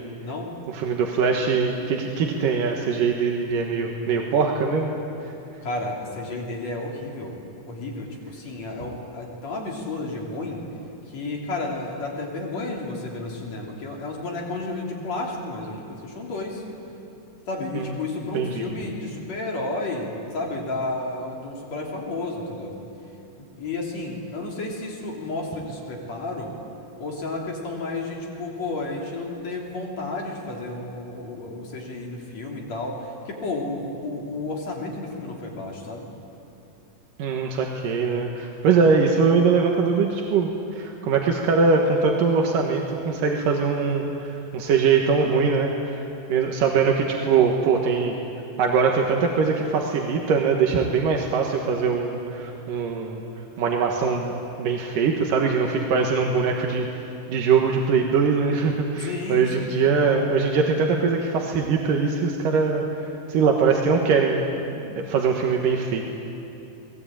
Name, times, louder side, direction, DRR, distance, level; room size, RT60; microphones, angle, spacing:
voice 1, 0.2-0.5 5.6-7.4 7.7-10.6 11.1-16.6 17.5-22.8 23.6-26.5 27.0-36.0 59.0-59.8, left 2 dB, 55° left, -1 dB, 4.2 m, -32 dB
voice 2, 0.7-4.9 17.7-17.9 18.3-18.7 37.2-46.0 46.3-48.2 48.6-53.2 53.6-54.3 54.6-56.9 57.3-62.8 63.3-64.4 64.7-66.0, right 5 dB, 85° right, 1 dB, 3.1 m, -22 dB
29.5 x 20.0 x 8.9 m, 2.9 s
omnidirectional pair, 3.8 m